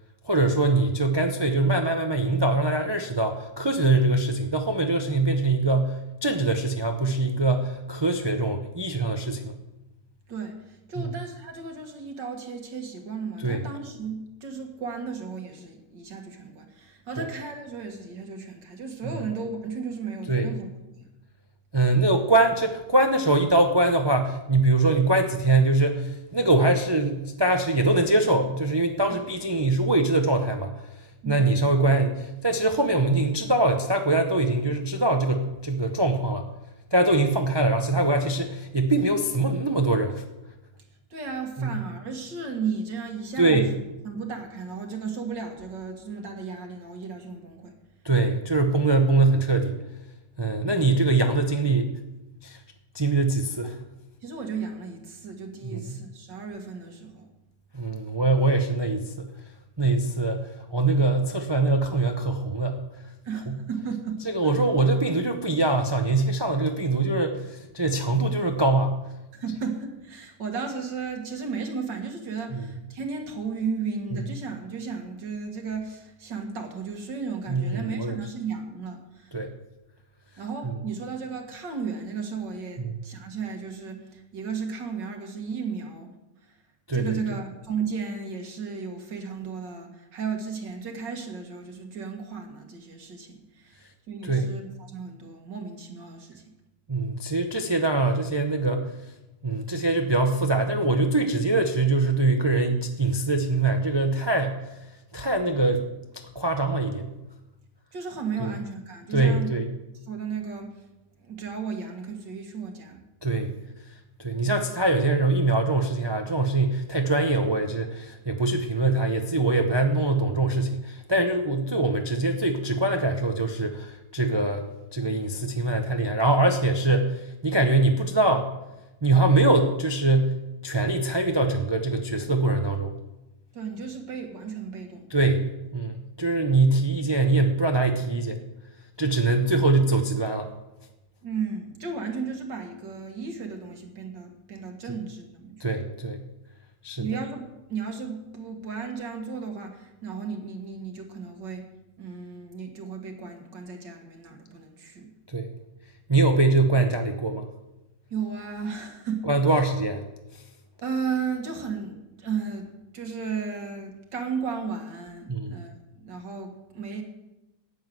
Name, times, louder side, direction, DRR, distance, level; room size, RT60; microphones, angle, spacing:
voice 1, 0.2-6.0 6.2-9.6 11.0-11.1 13.4-13.6 17.2-17.3 19.0-19.1 20.3-20.5 21.7-30.9 31.2-36.5 36.9-40.2 41.6-41.8 43.4-43.7 48.0-49.8 50.4-51.9 52.4-52.6 52.9-53.8 55.6-56.0 57.7-59.3 59.8-62.8 63.5-63.6 64.2-68.9 72.5-72.6 77.5-78.1 79.3-79.5 82.9-83.0 86.9-87.2 94.2-94.5 96.9-98.9 99.4-104.6 105.1-105.8 106.3-107.1 108.4-108.5 109.1-109.7 113.2-113.5 114.2-128.5 129.0-130.3 130.6-133.0 135.1-135.5 135.7-138.4 139.0-140.5 145.6-146.2 146.8-147.1 155.3-155.5 156.1-157.5 159.2-160.0 165.3-165.6, right 2 dB, 30° right, 5 dB, 0.4 m, -23 dB
voice 2, 10.3-20.7 31.2-31.5 41.1-43.8 44.0-47.7 54.2-57.3 63.2-64.5 69.3-79.4 80.4-86.1 86.9-96.4 107.9-109.5 110.1-110.8 111.2-113.0 133.5-135.1 141.2-145.8 147.0-151.7 152.0-155.1 158.1-159.3 160.8-165.7 166.0-167.0, right 5 dB, 70° right, 3 dB, 2.5 m, -34 dB
11.5 x 9.4 x 7.9 m, 0.99 s
omnidirectional pair, 2.0 m